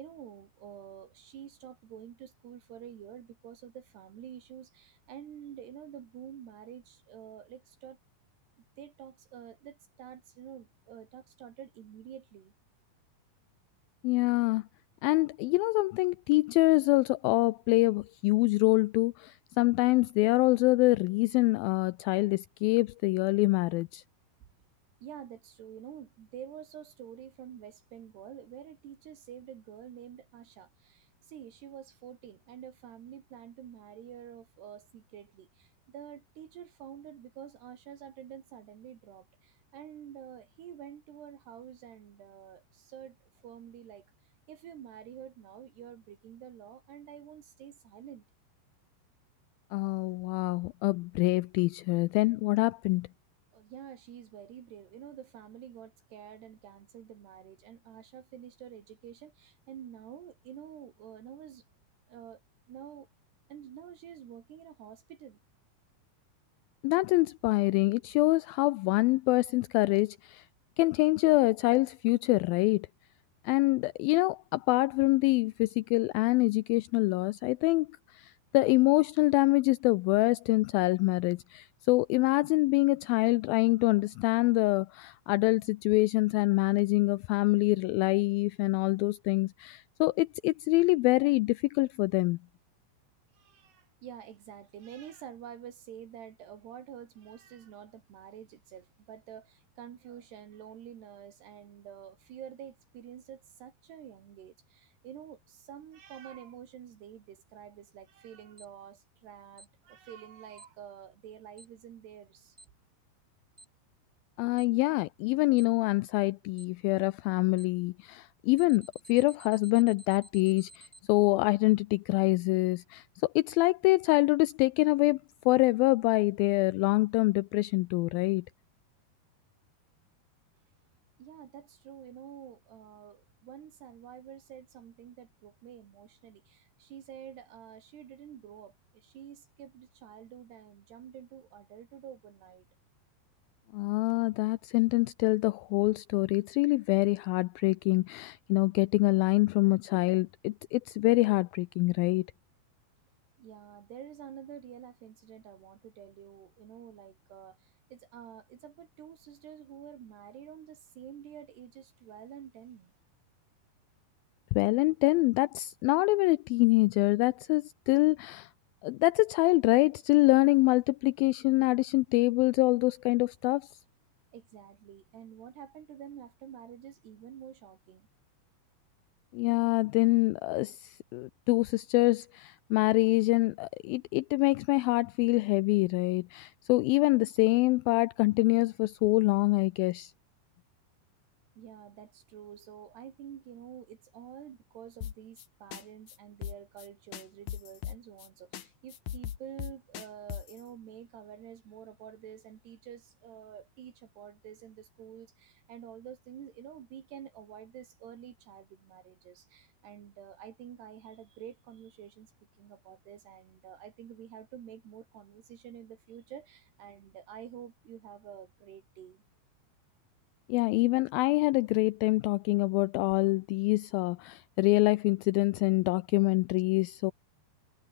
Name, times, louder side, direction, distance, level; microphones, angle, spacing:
voice 1, 0.0-8.0 8.8-12.5 25.0-44.1 44.5-48.3 53.5-61.6 62.1-62.4 62.7-63.1 63.5-65.4 93.3-112.6 131.2-142.7 153.4-162.9 174.3-178.1 191.6-212.3 212.6-219.2 220.7-220.8, right 9 dB, 80° right, 4.4 m, -48 dB
voice 2, 14.0-14.7 15.0-24.0 49.7-53.1 66.8-70.5 70.8-72.9 73.4-92.4 114.4-125.2 125.5-128.5 143.7-152.3 164.5-168.5 168.8-173.7 179.3-190.1 220.5-227.1, left 21 dB, 90° left, 2.0 m, -25 dB
Alarm, 108.6-108.7 109.6-109.7 110.6-110.7 111.6-111.7 112.6-112.7 113.6-113.7 114.6-114.7 115.6-115.7 116.6-116.7 117.6-117.7 118.6-121.0, right 2 dB, 40° right, 0.4 m, -53 dB
sound 1, 195.0-195.5 195.7-195.8 196.1-196.2 196.4-196.9 197.1-198.3 198.5-198.6 198.9-200.6, left 10 dB, 55° left, 2.7 m, -38 dB
omnidirectional pair, 4.7 m